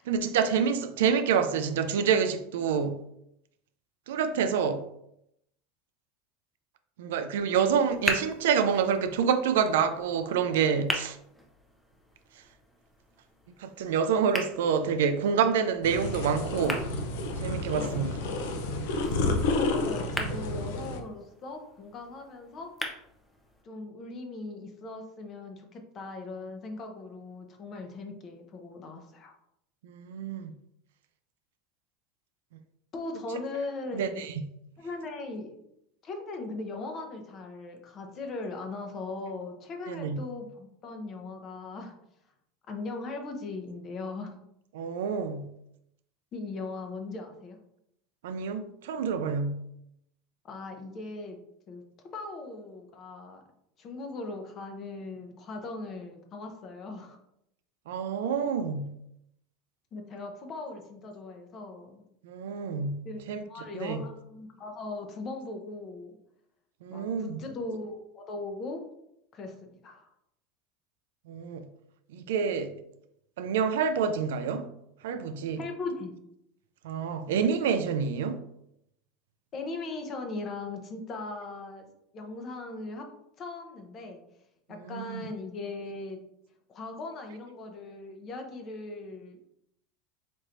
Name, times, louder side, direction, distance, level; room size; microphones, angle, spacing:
voice 1, 0.1-3.0 4.1-4.8 7.0-11.2 13.6-16.9 17.4-18.1 29.9-30.5 33.9-34.3 39.9-40.2 44.7-45.5 48.2-49.6 57.9-58.9 62.2-63.0 63.3-63.4 63.7-64.0 66.8-67.4 71.3-71.7 72.1-72.7 73.4-74.7 75.0-75.6 76.8-78.4 84.9-85.2, right 6 dB, 85° right, 0.3 m, -27 dB
sound 1, 7.6-23.6, equal, 5° left, 0.6 m, -40 dB
sound 2, 15.8-21.0, left 2 dB, 75° left, 0.5 m, -30 dB
voice 2, 17.7-18.4 19.7-22.7 23.6-29.3 32.9-34.2 34.8-35.6 36.0-42.0 42.7-44.4 46.3-47.6 50.4-51.4 51.7-53.4 53.8-57.2 59.9-62.1 63.0-63.2 63.5-66.2 66.9-68.8 69.3-70.1 75.6-76.2 79.5-81.9 82.1-83.1 83.4-84.2 84.7-86.2 86.7-89.4, left 3 dB, 35° left, 0.7 m, -39 dB
4.3 x 3.1 x 2.5 m
supercardioid pair, 125°, 0 cm